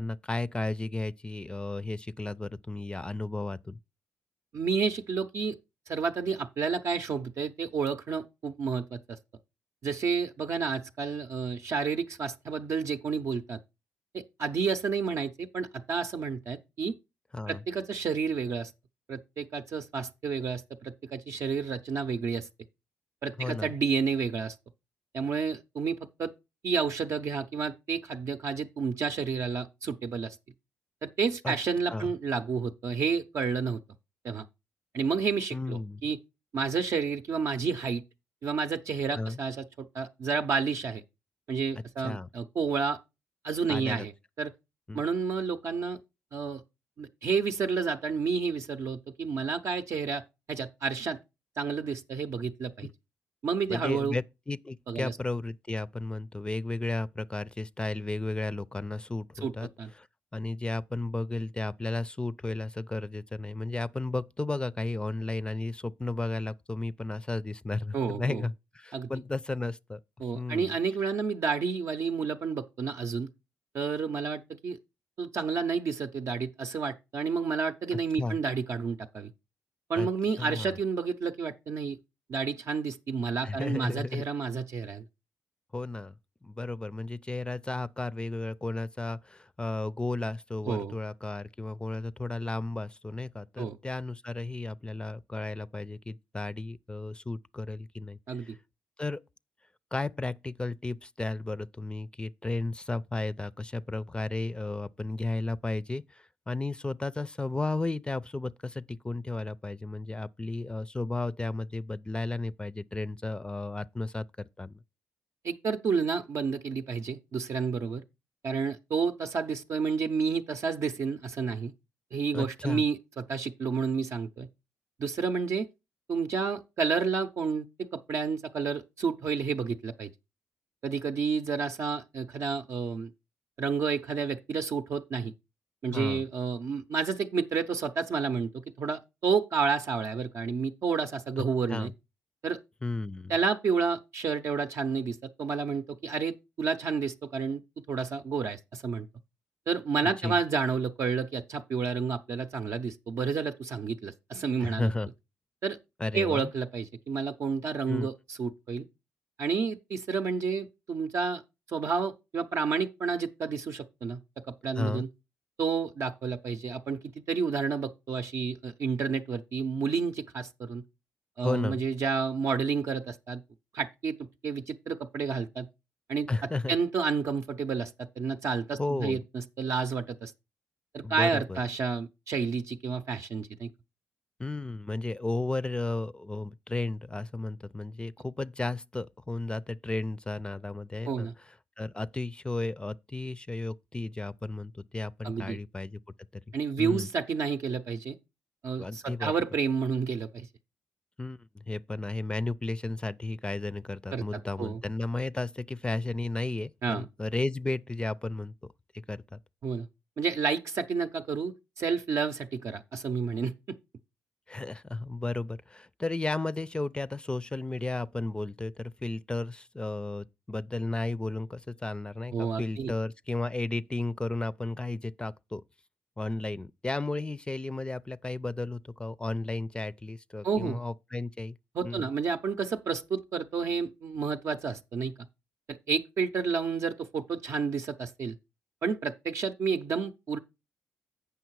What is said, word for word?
त्यांना काय काळजी घ्यायची अ, हे शिकलात बरं तुम्ही या अनुभवातून? मी हे शिकलो, की सर्वात आधी आपल्याला काय शोभतंय ते ओळखणं खूप महत्त्वाचं असतं. जसे बघा ना, आजकाल अ, शारीरिक स्वास्थ्याबद्दल जे कोणी बोलतात, ते आधी असं नाही म्हणायचे, पण आता असं म्हणतायत, की हां, प्रत्येकाचं शरीर वेगळं असतं. प्रत्येकाचं स्वास्थ्य वेगळं असतं. प्रत्येकाची शरीर रचना वेगळी असते. हो प्रत्येकाचा ना. डी-एन-ए वेगळा असतो. त्यामुळे तुम्ही फक्त ती औषधं घ्या किंवा ते खाद्य खा, जे तुमच्या शरीराला सुटेबल असतील. तर तेच फॅशनला अच्छा. पण लागू होतं, हे कळलं नव्हतं तेव्हा. आणि मग हे मी शिकलो, हं. की माझं शरीर किंवा माझी हाईट किंवा माझा चेहरा हां. कसा असा छोटा जरा बालिश आहे. म्हणजे असा अच्छा. अ, कोवळा अजूनही आलं आहे. लक्षात. तर हं. म्हणून मग लोकांना अ, म- हे विसरलं जातं आणि मी हे विसरलो होतो, की मला काय चेहऱ्या ह्याच्यात आरशात चांगलं दिसतं हे बघितलं पाहिजे. मग मी ते म्हणजे हळू व्यक्ती तितक्या बघायला प्रवृत्ती आपण म्हणतो. वेगवेगळ्या प्रकारचे स्टाईल वेगवेगळ्या लोकांना सूट सूट होतात होतात. आणि जे आपण बघेल ते आपल्याला सूट होईल असं गरजेचं नाही. म्हणजे आपण बघतो बघा काही ऑनलाईन आणि स्वप्न बघायला लागतो, मी पण असाच दिसणार हो, नाही हो. का? पण अगदी. तसं नसतं. हो आणि हं. अनेक वेळाना मी दाढीवाली मुलं पण बघतो ना अजून, तर मला वाटतं, की तो चांगला नाही दिसत आहे दाढीत असं वाटतं आणि मग मला वाटतं, की नाही मी अच्छा, पण दाढी काढून टाकावी. पण मग मी आरशात अच्छा. येऊन बघितलं, की वाटतं नाही दाढी छान दिसती मला कारण माझा चेहरा माझा चेहरा आहे. हो ना. बरोबर. म्हणजे चेहऱ्याचा आकार वेगवेगळा कोणाचा अ, गोल असतो, हो, वर्तुळाकार किंवा कोणाचा थोडा लांब असतो, नाही का? तर हो. त्यानुसारही आपल्याला कळायला पाहिजे, की दाढी अ, सूट करेल की नाही. अगदी. तर काय प्रॅक्टिकल टिप्स द्याल बरं तुम्ही, की ट्रेंड्सचा फायदा कशाप्रकारे अ, आपण घ्यायला पाहिजे आणि स्वतःचा स्वभावही त्यासोबत कसं टिकवून ठेवायला पाहिजे? म्हणजे आपली अ, स्वभाव त्यामध्ये बदलायला नाही पाहिजे ट्रेंडचा अ, आत्मसात करताना. एकतर तुलना बंद केली पाहिजे दुसऱ्यांबरोबर. कारण तो तसा दिसतोय म्हणजे मीही तसाच दिसेन असं नाही. ही गोष्ट अच्छा. मी स्वतः शिकलो म्हणून मी सांगतोय. दुसरं म्हणजे तुमच्या कलरला कोणते कपड्यांचा कलर सूट होईल हे बघितलं पाहिजे. कधी-कधी जरासा एखादा अ, रंग एखाद्या व्यक्तीला सूट होत नाही. म्हणजे हां. अ, म माझाच एक मित्र आहे तो स्वतःच मला म्हणतो, की थोडा तो काळा-सावळा आहे बरं का आणि मी थोडासा असा गहूवर्ण अच्छा. आहे. तर हं. त्याला पिवळा शर्ट एवढा छान नाही दिसत. तो मला म्हणतो, की "अरे, तुला छान दिसतो कारण तू थोडासा गोरा आहेस," असं म्हणतो. तर मला जी. तेव्हा जाणवलं, कळलं, की अच्छा पिवळा रंग आपल्याला चांगला दिसतो. बरं झालं तू सांगितलंस, असं मी म्हणालो त्याला. तर हे अरे वाह! ओळखलं पाहिजे, की मला कोणता रंग हं. सूट होईल आणि तिसरं म्हणजे तुमचा स्वभाव किंवा प्रामाणिकपणा जितका दिसू शकतो ना, त्या हां. कपड्यांमधून, तो दाखवला पाहिजे. आपण कितीतरी उदाहरणं बघतो अशी अ, इंटरनेटवरती मुलींची खास करून. अ, हो ना. म्हणजे ज्या मॉडेलिंग करत असतात, फाटके-तुटके विचित्र कपडे घालतात आणि अत्यंत अनकम्फर्टेबल असतात. त्यांना चालता सुद्धा येत हो. नसतं, लाज वाटत असते. तर काय अर्थ बरोबर. अशा शैलीची किंवा फॅशनची नाही का? हं. म्हणजे ओव्हर ट्रेंड असं म्हणतात. म्हणजे खूपच जास्त होऊन जातं ट्रेंडच्या नादामध्ये आहे हो ना. ना. तर अतिशय अतिशयोक्ती जे आपण म्हणतो, ते आपण अगदी. टाळली पाहिजे कुठेतरी. आणि हं. व्ह्यूजसाठी नाही केलं पाहिजे. अ, अगदी स्वतःवर बरोबर. प्रेम म्हणून केलं पाहिजे. हं, हे पण आहे. मॅनिप्युलेशनसाठीही काही जण करतात करतात. हो. मुद्दामून. त्यांना माहीत असतं की फॅशन ही नाहीये, पण हां. रेज बेट जे आपण म्हणतो ते करतात. हो ना. म्हणजे लाइक्ससाठी नका करू, सेल्फ लव्हसाठी करा, असं मी म्हणेन. बरोबर. तर यामध्ये शेवटी आता सोशल मीडिया आपण बोलतोय, तर फिल्टर्स अ, बद्दल नाही बोलून कसं चालणार नाही का? हो, अगदी. फिल्टर्स किंवा एडिटिंग करून आपण काही जे टाकतो ऑनलाईन, त्यामुळे ही शैलीमध्ये आपल्या काही बदल होतो का हो? ऑनलाईनच्या ॲट हो, हो. किंवा ऑफलाईनच्याही? होतो ना, हं. म्हणजे आपण कसं प्रस्तुत करतो हे महत्त्वाचं असतं, नाही का? तर एक फिल्टर लावून जर तो फोटो छान दिसत असेल, पण प्रत्यक्षात मी एकदम पूर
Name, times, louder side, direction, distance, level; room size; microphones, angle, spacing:
voice 1, 0.0-3.8 17.3-17.6 23.4-23.7 31.4-31.5 31.9-32.1 35.5-36.0 39.1-39.4 42.0-42.3 43.7-44.1 44.9-45.0 52.8-52.9 53.7-59.7 60.0-60.1 60.3-70.0 70.3-70.8 77.9-78.4 80.0-80.1 80.4-80.8 83.4-84.2 85.7-86.2 86.4-98.6 99.0-99.2 99.9-114.8 122.3-122.8 135.9-136.2 141.7-141.9 142.8-143.3 150.0-150.4 154.6-155.1 156.0-156.5 157.9-158.1 164.8-165.0 171.4-171.8 176.3-176.8 178.8-179.2 181.0-181.6 184.4-196.0 196.8-197.1 198.8-199.3 201.2-208.5 208.9-209.4 214.5-225.6 226.2-231.6 231.8-232.1, left 2 dB, 20° left, 0.4 m, -34 dB
voice 2, 4.5-5.6 5.9-9.2 9.8-13.6 14.1-17.0 17.5-18.7 19.1-22.5 23.2-24.6 25.1-26.3 26.6-30.4 31.0-33.8 34.2-34.4 34.9-36.2 36.5-38.0 38.4-41.0 41.5-43.0 43.4-44.1 44.4-44.5 44.9-46.0 46.3-46.6 47.0-50.2 50.5-51.2 51.6-52.9 53.4-54.2 54.9-55.2 59.4-59.5 59.8-59.9 67.9-68.4 68.9-69.1 70.2-73.3 73.7-74.8 75.2-79.3 79.9-82.0 82.3-85.0 90.7-91.0 93.6-93.8 98.3-98.6 115.4-118.0 118.4-121.7 122.1-124.5 125.0-125.7 126.1-130.1 130.8-133.1 133.6-135.3 135.8-141.9 142.4-142.6 143.3-147.6 147.9-149.1 149.7-154.9 155.6-155.8 156.1-158.8 159.4-161.4 161.7-164.2 164.6-165.1 165.6-167.0 167.3-170.8 171.4-173.4 173.7-175.7 176.1-176.3 176.7-180.3 180.9-183.7 191.1-191.3 195.2-195.6 196.5-198.2 198.6-200.5 204.1-204.2 204.6-204.8 206.8-207.0 209.6-209.9 210.2-213.5 222.3-222.9 230.4-230.8 231.8-235.1 235.7-238.4 238.8-240.4, right 5 dB, 60° right, 0.6 m, -30 dB
8.1 x 5.7 x 4.6 m
supercardioid pair, 65°, 5 cm